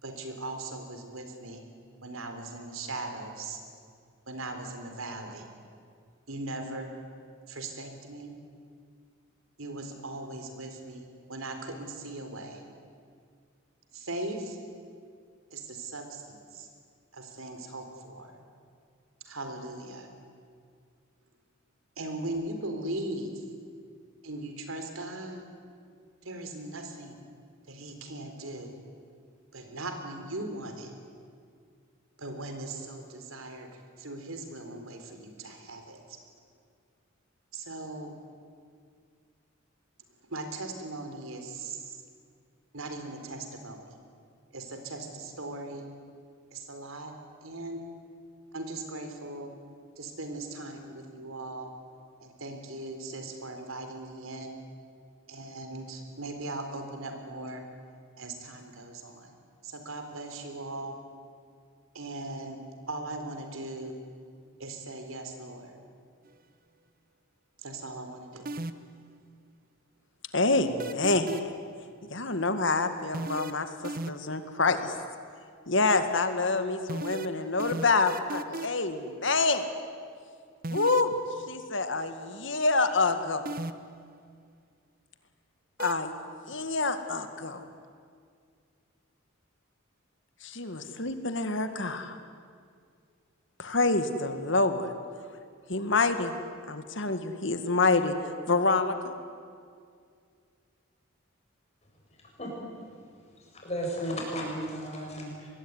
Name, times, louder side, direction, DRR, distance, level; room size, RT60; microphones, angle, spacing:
voice 1, 0.0-1.6 2.0-3.6 4.3-5.5 6.3-6.9 7.5-8.3 9.6-12.7 13.9-14.6 15.5-16.7 17.1-18.4 19.2-20.1 22.0-23.4 24.2-25.4 26.2-27.2 27.7-28.8 29.5-30.9 32.2-33.7 34.0-36.2 37.5-38.2 40.3-42.0 42.7-44.0 44.5-45.9 46.5-47.1 47.4-47.9 48.5-49.5 50.0-51.7 52.2-54.6 55.3-57.6 58.2-59.3 59.6-61.0 61.9-64.0 64.6-65.8 67.6-68.5 72.1-72.2, right 2 dB, 80° right, 6 dB, 4.0 m, -39 dB
sound 1, 68.5-69.0 70.8-71.6 73.1-74.4 76.9-78.9 80.6-81.1 83.5-84.0 85.8-85.9, right 2 dB, 45° right, 1.0 m, -35 dB
voice 2, 70.3-71.5 72.1-74.9 75.7-79.7 80.7-81.1 81.5-83.4 85.8-86.1 86.5-87.6 90.4-92.2 93.6-94.9 95.7-96.3 96.7-98.2 98.5-99.1, left 3 dB, 60° left, 8 dB, 2.0 m, -27 dB
voice 3, 102.4-102.7 103.4-105.5, equal, 30° left, -1 dB, 7.4 m, -34 dB
25.0 x 21.0 x 9.6 m, 2.2 s
head